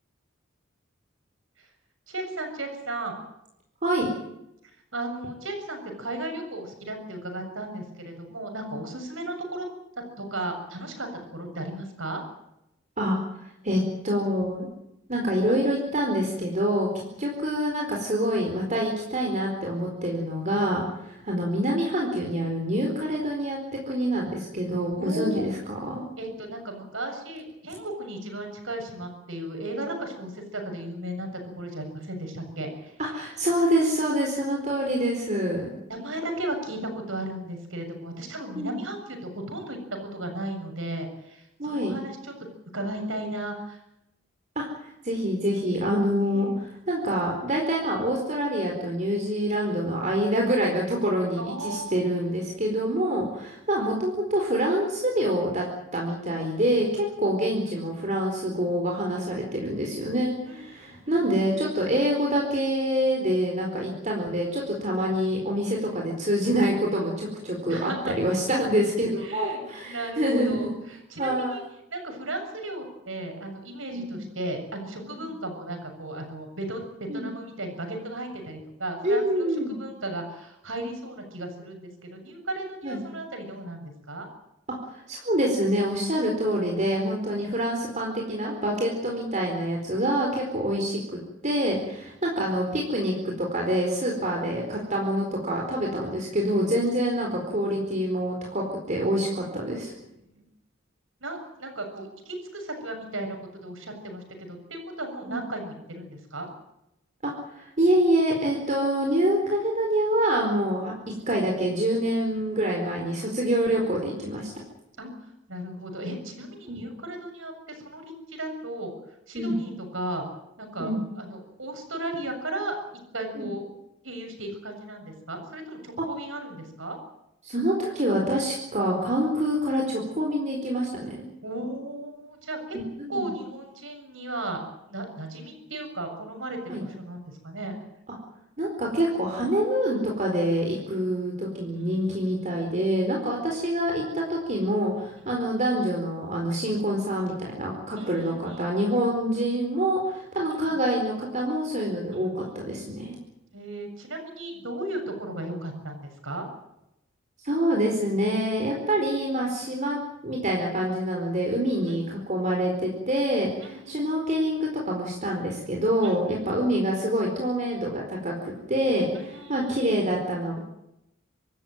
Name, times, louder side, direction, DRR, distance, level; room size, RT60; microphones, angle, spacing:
voice 1, 2.1-3.1 4.9-9.7 10.2-12.2 25.0-25.5 26.2-31.3 31.6-32.9 35.9-42.3 42.7-43.8 46.3-46.5 51.4-52.0 60.5-60.6 60.9-61.5 67.7-68.2 69.2-71.6 71.9-76.8 77.1-84.3 100.2-100.4 101.2-103.4 103.6-106.5 113.6-113.8 115.0-115.1 115.5-118.9 119.3-120.2 120.6-120.9 121.2-122.8 123.1-123.6 124.0-127.0 131.4-132.8 133.1-134.6 134.9-137.7 141.8-142.0 148.0-148.7 150.5-150.7 153.5-156.4 161.9-162.1 163.7-164.1 166.0-166.5 169.1-169.9, right 1 dB, 80° right, 5 dB, 7.2 m, -35 dB
voice 2, 13.6-14.7 15.1-23.6 23.9-26.0 33.0-35.7 38.6-38.8 41.6-42.0 44.6-55.6 55.9-70.7 71.2-71.6 73.9-74.2 75.2-75.3 77.1-77.3 79.0-79.8 82.8-83.0 84.9-99.9 105.3-105.4 107.2-114.6 116.7-116.8 119.3-119.6 120.8-121.0 123.4-123.5 126.0-126.1 127.4-131.3 133.0-133.3 136.7-136.8 138.6-153.2 157.4-170.6, equal, 40° right, 0 dB, 4.4 m, -26 dB
26.0 x 14.5 x 9.2 m, 0.85 s
head